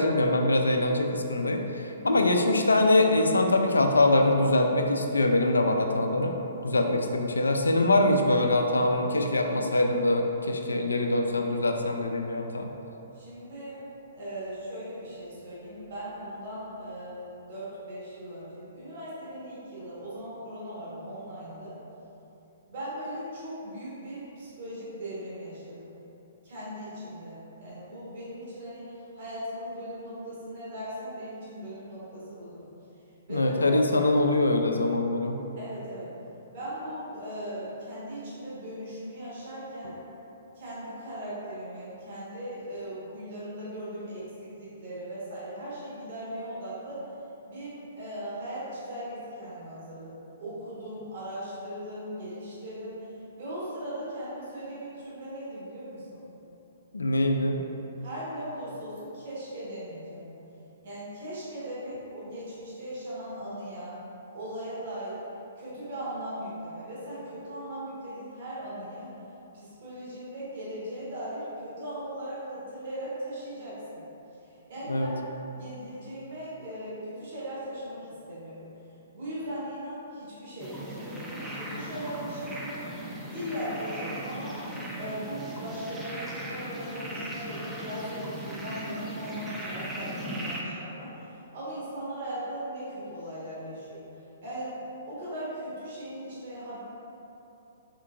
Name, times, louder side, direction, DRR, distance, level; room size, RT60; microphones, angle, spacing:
voice 1, 0.0-6.3 6.6-12.7 33.3-35.4 56.9-57.6 74.9-75.1, left 2 dB, 80° left, 3 dB, 0.3 m, -23 dB
voice 2, 13.1-13.9 14.1-21.7 22.7-25.9 26.4-32.6 33.3-33.8 35.6-36.1 36.5-40.0 40.5-47.0 47.5-53.1 53.4-56.3 58.0-60.3 60.8-64.0 64.3-65.2 65.6-69.1 69.5-74.0 74.4-75.3 75.6-78.7 79.1-82.8 83.3-84.6 85.0-91.1 91.5-94.0 94.4-94.8 95.0-96.8, equal, 50° right, -9 dB, 1.3 m, -38 dB
sound 1, 80.6-90.6, right 1 dB, 10° right, 0.5 m, -38 dB
3.6 x 3.5 x 2.5 m, 2.9 s
figure-of-eight pair, 120°, 0 cm